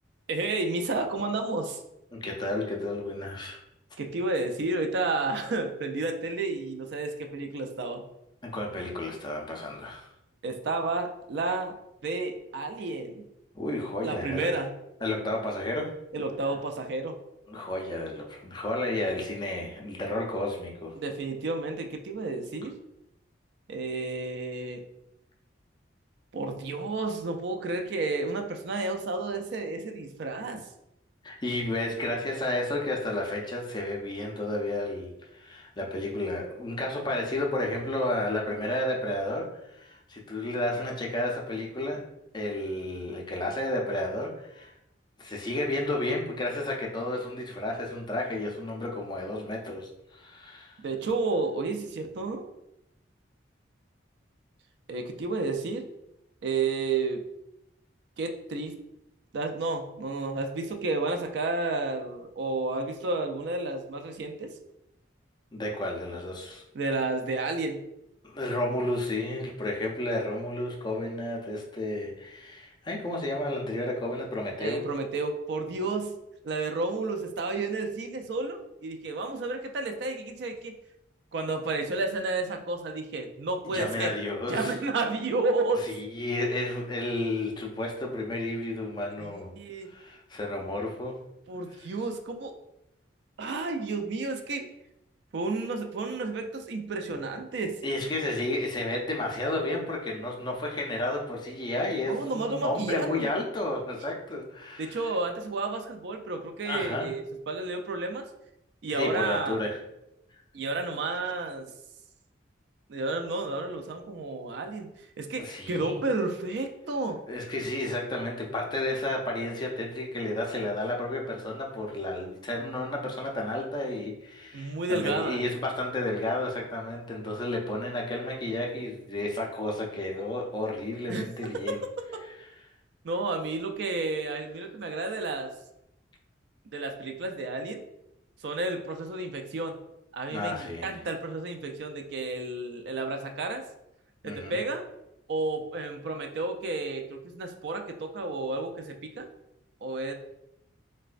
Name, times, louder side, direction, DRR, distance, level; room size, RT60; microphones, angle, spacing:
voice 1, 0.3-1.8 4.0-8.0 10.4-11.8 12.0-13.2 14.0-14.7 16.1-17.2 21.0-22.7 23.7-24.8 26.3-30.7 50.8-52.5 54.9-55.9 56.4-57.2 58.2-58.7 59.3-64.5 66.7-67.8 74.6-76.1 76.4-80.7 81.3-84.1 84.5-85.9 89.2-89.9 91.5-92.5 93.4-94.6 95.3-97.8 102.1-103.3 103.9-104.1 104.8-108.3 108.8-109.7 110.5-111.7 112.9-117.2 124.5-125.4 131.1-131.3 133.0-135.5 136.7-137.8 138.4-139.8 140.1-143.6 144.2-144.9 145.3-149.3 149.8-150.1, right 3 dB, 60° right, 5 dB, 0.4 m, -31 dB
voice 2, 2.1-3.6 8.4-10.1 13.5-14.5 15.0-16.0 17.5-21.0 31.2-42.0 42.3-44.7 45.2-50.8 65.5-66.6 68.2-74.9 83.6-84.7 85.8-89.6 89.9-91.2 97.8-105.0 106.6-107.1 108.9-109.8 110.3-110.4 115.4-116.0 117.3-131.8 140.3-141.0 144.2-144.6, left 1 dB, 20° left, 0 dB, 0.4 m, -32 dB
4.0 x 2.2 x 2.4 m, 0.85 s
head